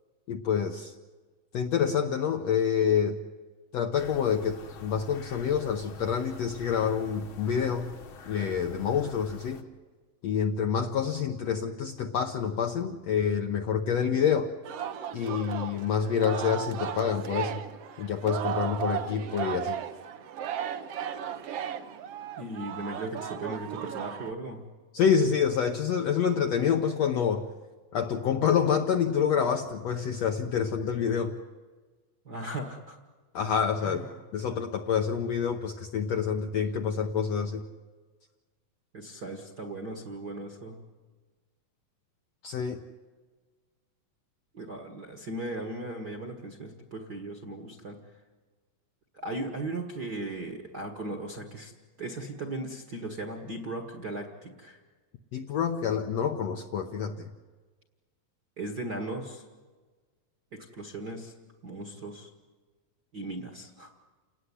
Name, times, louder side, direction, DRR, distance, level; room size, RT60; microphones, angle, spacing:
voice 1, 0.3-0.9 1.5-3.2 3.7-7.9 8.3-9.6 10.2-14.5 15.1-17.6 18.0-19.8 24.9-27.5 27.9-31.4 33.3-34.1 34.3-37.6 42.4-42.8 55.3-57.3, left 7 dB, 70° left, 5 dB, 1.6 m, -27 dB
sound 1, 3.9-9.6, left 4 dB, 50° left, 1.6 m, -46 dB
Singing, 14.6-24.3, right 9 dB, 75° right, 1.4 m, -35 dB
voice 2, 22.4-24.7 32.2-33.0 33.8-34.2 38.9-40.8 44.5-48.0 49.1-51.7 52.0-54.8 58.6-59.4 60.5-61.3 61.6-62.3 63.1-63.9, right 2 dB, 45° right, 4 dB, 1.4 m, -37 dB
29.5 x 18.0 x 9.9 m, 1.4 s
omnidirectional pair, 4.2 m